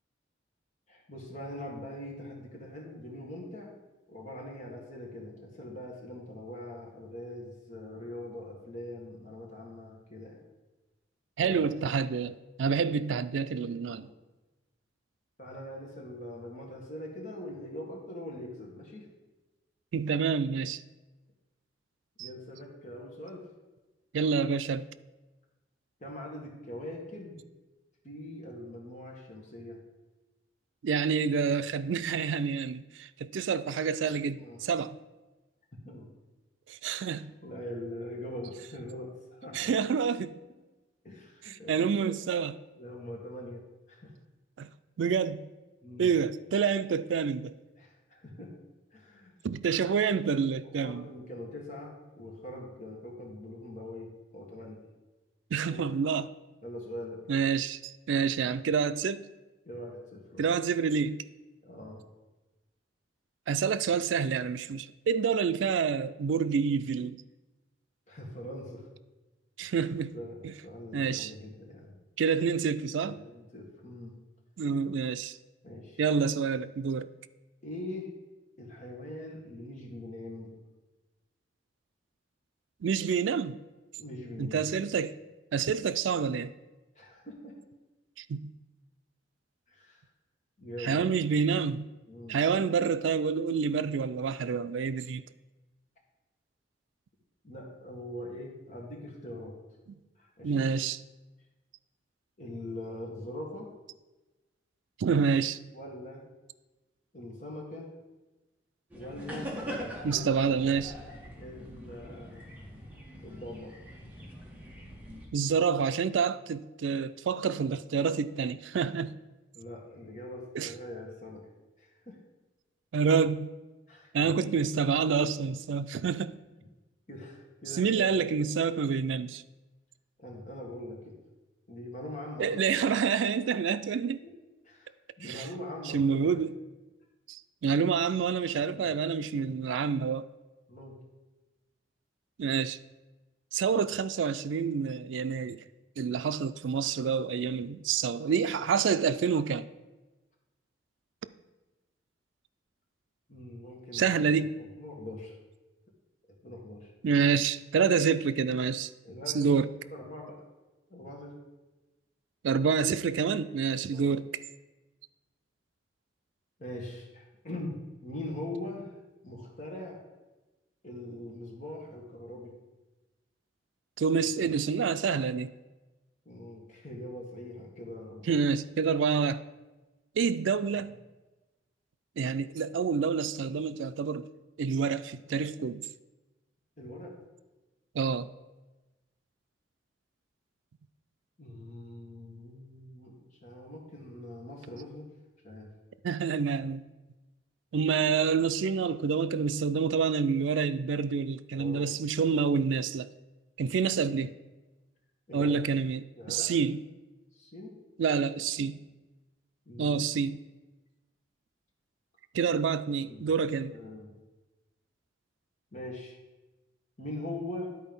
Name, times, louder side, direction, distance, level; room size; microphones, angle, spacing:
voice 1, 0.9-3.7 4.1-10.4 11.4-11.8 13.9-14.1 15.4-19.1 22.2-23.4 26.0-27.4 28.0-29.8 34.4-34.6 35.8-36.1 36.9-39.7 41.0-42.1 42.8-43.6 43.9-44.1 45.8-46.2 47.8-48.5 48.9-49.4 50.6-54.8 55.7-55.9 56.6-57.4 59.6-60.5 61.6-62.0 68.1-68.9 69.6-69.7 70.1-72.0 73.0-74.1 75.6-76.0 77.6-78.1 78.6-80.5 84.0-84.7 87.0-87.5 89.7-90.0 90.6-91.1 92.1-92.4 97.4-99.5 100.2-100.7 102.4-103.7 105.7-106.2 107.1-107.9 108.9-109.5 110.1-110.3 110.6-110.7 111.4-112.4 113.2-113.7 119.5-121.4 121.8-122.2 123.9-124.3 124.6-124.7 127.1-128.2 130.2-131.1 131.7-132.8 134.2-134.3 134.6-136.4 138.6-138.9 139.4-139.6 140.7-140.9 145.4-145.5 153.3-155.4 156.4-156.9 159.0-159.6 159.9-160.4 160.9-161.3 163.9-164.3 166.6-168.9 169.2-170.0 170.8-172.5 174.2-174.6 176.3-178.4 180.7-180.8 186.8-187.1 191.4-195.1 195.4-195.7 201.5-201.9 205.3-205.5 206.2-206.5 207.3-207.7 208.6-208.7 209.7-210.0 213.0-213.3 213.7-214.1 215.7-216.2 217.0-217.7, left 1 dB, 40° left, 1.9 m, -42 dB
voice 2, 11.4-14.1 19.9-20.8 22.2-22.3 24.1-24.9 30.8-35.0 36.7-37.3 39.5-40.3 41.5-42.5 44.6-44.7 45.0-45.5 46.0-47.5 49.4-51.1 55.5-56.3 57.3-59.2 60.4-61.3 63.5-67.2 69.6-70.1 70.4-70.5 70.9-71.3 72.2-73.2 74.6-75.4 76.0-77.1 82.8-83.6 84.4-85.1 85.5-86.5 88.2-88.5 90.8-91.9 92.3-95.2 100.4-101.0 105.0-105.6 110.0-110.9 115.3-119.2 120.5-120.7 122.9-123.5 124.1-126.3 127.8-129.4 132.4-134.2 135.2-135.5 135.9-136.6 137.3-140.2 142.4-142.8 143.5-145.6 146.0-149.7 153.9-154.5 157.0-158.9 159.3-159.7 162.4-164.2 174.0-175.5 178.3-179.4 180.2-181.0 182.2-184.3 184.6-185.9 187.9-188.3 196.0-196.8 197.7-203.1 203.6-204.3 205.3-206.8 208.0-208.8 209.8-210.4 212.3-213.7, right 6 dB, 85° right, 0.4 m, -28 dB
sound 1, 108.9-115.3, equal, 10° right, 1.5 m, -43 dB
11.0 x 4.4 x 5.3 m
head